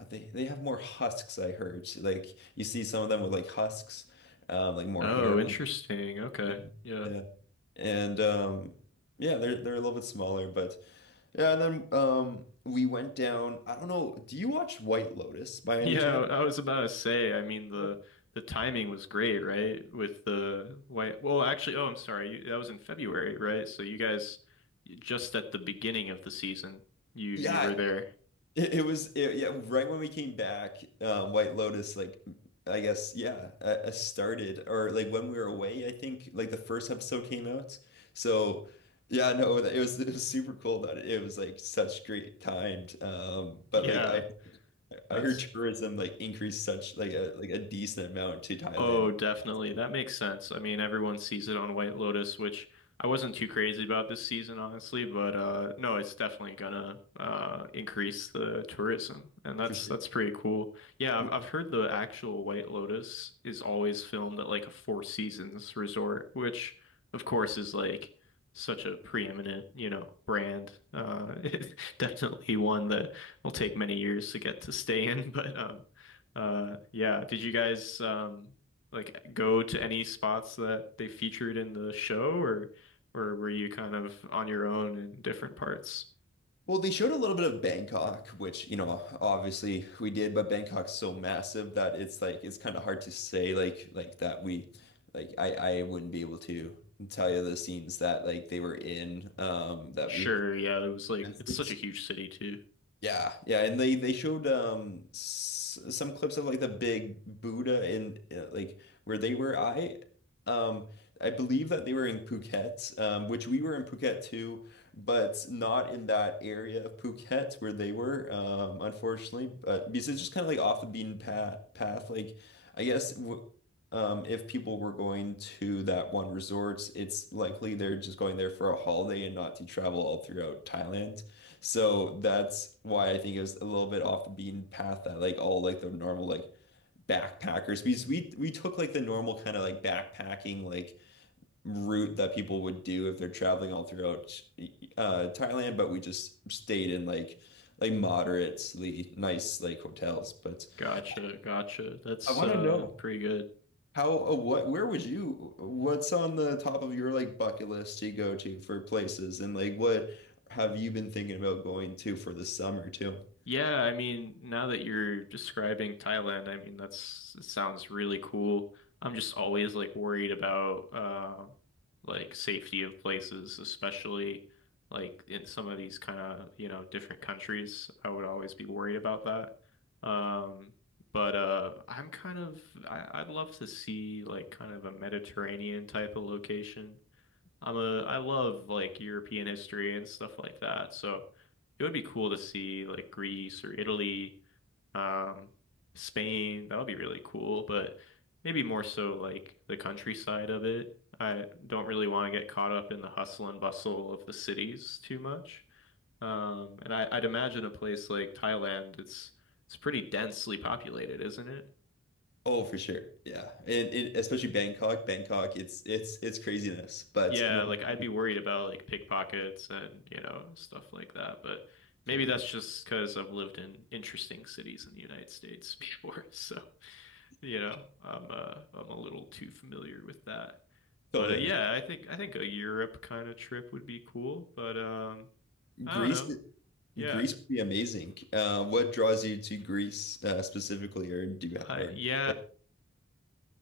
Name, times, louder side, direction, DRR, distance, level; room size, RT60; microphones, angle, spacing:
voice 1, 0.0-5.5 7.0-7.2 7.8-8.7 9.2-16.2 17.8-17.9 27.4-27.7 28.6-32.3 32.7-38.6 39.1-44.2 44.9-49.1 59.7-59.8 61.2-61.3 86.7-96.7 97.0-100.3 101.2-101.7 103.0-108.7 109.1-110.0 110.5-110.8 111.2-123.4 123.9-136.5 137.1-140.9 141.6-144.7 145.0-150.8 151.1-151.2 152.3-152.9 153.9-163.2 212.4-217.6 222.1-222.3 231.1-231.5 235.8-236.4 237.0-242.0 242.3-242.4, left 2 dB, 55° left, 9 dB, 1.7 m, -32 dB
voice 2, 5.0-7.1 15.8-18.0 18.5-24.4 24.9-26.8 27.1-28.0 43.8-44.2 45.1-45.4 48.8-52.7 53.0-66.7 67.1-68.0 68.5-78.5 78.9-86.0 100.1-102.6 150.8-153.4 163.5-168.6 169.0-171.5 172.1-174.4 174.9-179.5 180.0-180.7 181.1-187.0 187.6-191.2 191.8-194.3 194.9-195.5 195.9-197.9 198.4-199.4 199.8-200.8 201.2-205.6 206.2-209.3 209.8-211.6 217.3-221.6 222.1-230.5 231.2-235.3 235.9-236.3 237.0-237.2 241.6-242.3, left 4 dB, 70° left, 11 dB, 1.0 m, -34 dB
14.0 x 11.0 x 4.6 m, 0.41 s
head